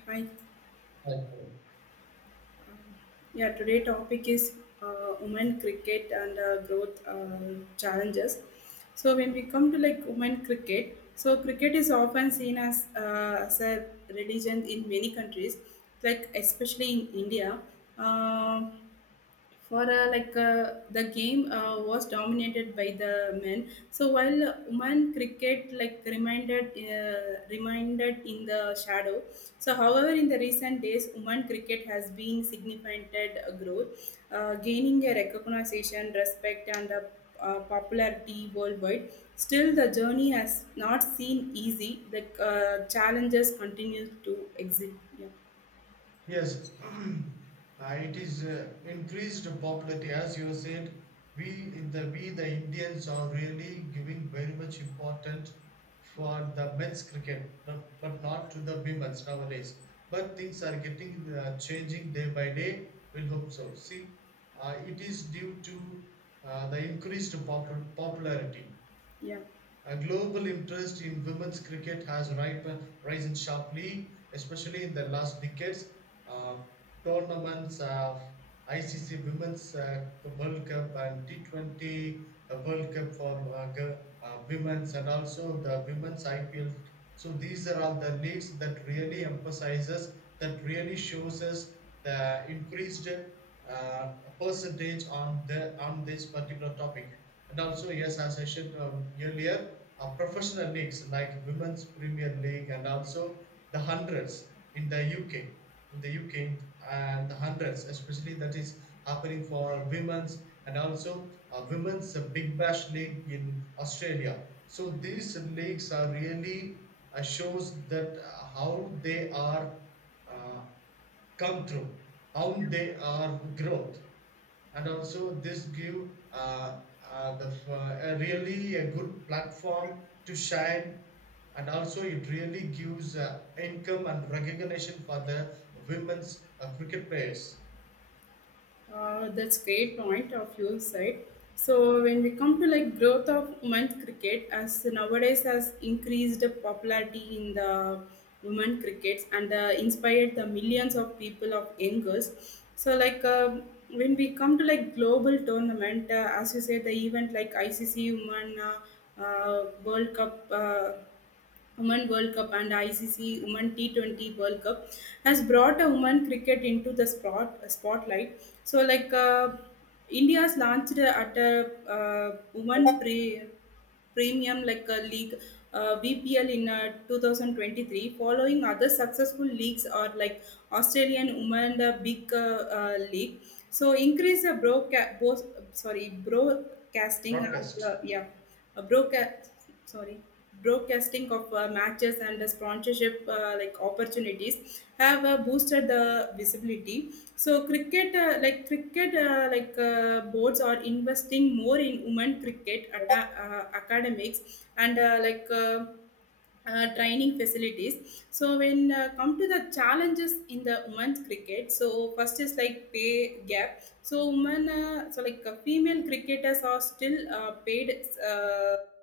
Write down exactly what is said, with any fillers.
Hi. Okay. Yeah, today topic is uh, women cricket and uh, growth uh, challenges. So when we come to like women cricket, so cricket is often seen as, uh, as a religion in many countries, like especially in India. Um for uh, like uh, the game uh, was dominated by the men, so while women cricket like reminded uh, reminded in the shadow. So however, in the recent days women cricket has been significant uh, growth, uh, gaining a recognition, respect, and uh, uh, popularity worldwide. Still the journey has not seen easy, like uh, challenges continue to exist. Yeah. Yes, uh, it is uh, increased popularity as you said. We in the we the Indians are really giving very much important for the men's cricket, but, but not to the women's nowadays. But things are getting uh, changing day by day. We'll hope so. See, uh, it is due to uh, the increased popu- popularity. Yeah. A global interest in women's cricket has ripen, risen sharply, especially in the last decades. Uh, Tournaments of I C C Women's uh, World Cup and T twenty uh, World Cup for uh, gir- uh, women's, and also the women's I P L. So these are all the leagues that really emphasizes, that really shows us the increased uh, percentage on the on this particular topic. And also, yes, as I said um, earlier, uh, professional leagues like Women's Premier League and also the hundreds in the U K, in the U K, and the hundreds, especially that is happening for women's, and also uh, Women's Big Bash League in Australia. So these leagues are really uh, shows that uh, how they are uh, come through, how they are growth, and also this give uh, uh, the uh, a really a good platform to shine, and also it really gives uh, income and recognition for the women's uh, cricket players. Uh, that's great point of your side. So when we come to like growth of women's cricket, as nowadays has increased popularity in the women crickets and uh, inspired the millions of people of young girls. So like um when we come to like global tournament, uh, as you said, the event like I C C Women uh, uh, World Cup. Uh, Women World Cup and I C C Women T twenty World Cup has brought a women cricket into the spot spotlight. So, like uh, India's launched at a uh, women pre premium like a league, uh, B P L in uh, two thousand twenty-three, following other successful leagues or like Australian Women the Big uh, uh, League. So increase the broadcast, both sorry broadcasting as Broadcast. uh, yeah, a broadcast sorry broadcasting of uh, matches and the sponsorship uh, like opportunities have uh, boosted the visibility. So cricket uh, like cricket uh, like uh, boards are investing more in women cricket at, uh, academics and uh, like uh, uh, training facilities. So when uh, come to the challenges in the women's cricket, so first is like pay gap. So women, uh, so like uh, female cricketers are still uh, paid. Uh,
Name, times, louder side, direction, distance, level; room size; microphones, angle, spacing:
voice 1, 1.0-1.5 46.3-47.4 47.8-51.0 51.4-55.5 56.0-59.7 60.1-62.8 63.1-64.1 64.5-66.0 66.4-68.7 69.8-75.8 76.3-76.6 77.0-78.3 78.7-82.2 82.5-86.8 87.2-90.1 90.4-91.6 92.0-93.3 93.6-97.1 97.5-99.7 100.0-103.4 103.7-104.4 104.7-105.5 105.9-108.7 109.1-114.4 114.7-116.8 117.1-119.7 120.3-120.7 121.4-122.0 122.3-124.0 124.7-130.0 130.3-131.0 131.5-137.5 187.3-187.9, right 2 dB, 55° right, 0.6 m, -35 dB
voice 2, 3.3-4.4 4.8-8.3 9.0-10.8 11.2-13.8 14.1-15.5 16.0-17.6 18.0-18.6 19.7-23.6 24.0-29.2 29.7-33.9 34.3-37.0 37.4-39.0 39.5-40.5 40.8-44.9 45.2-45.3 69.2-69.4 138.9-141.2 141.7-148.0 148.4-152.3 152.9-153.6 153.9-158.8 159.2-160.9 161.8-167.5 167.8-168.3 168.7-169.5 170.1-173.5 174.2-175.3 175.7-180.3 180.7-183.3 183.7-186.6 186.9-188.2 188.8-189.3 189.9-190.2 190.6-194.5 195.0-197.0 197.4-204.3 204.8-205.8 206.7-207.9 208.4-213.7 214.1-218.8, left 4 dB, 40° left, 0.3 m, -28 dB
3.7 x 3.7 x 2.3 m
head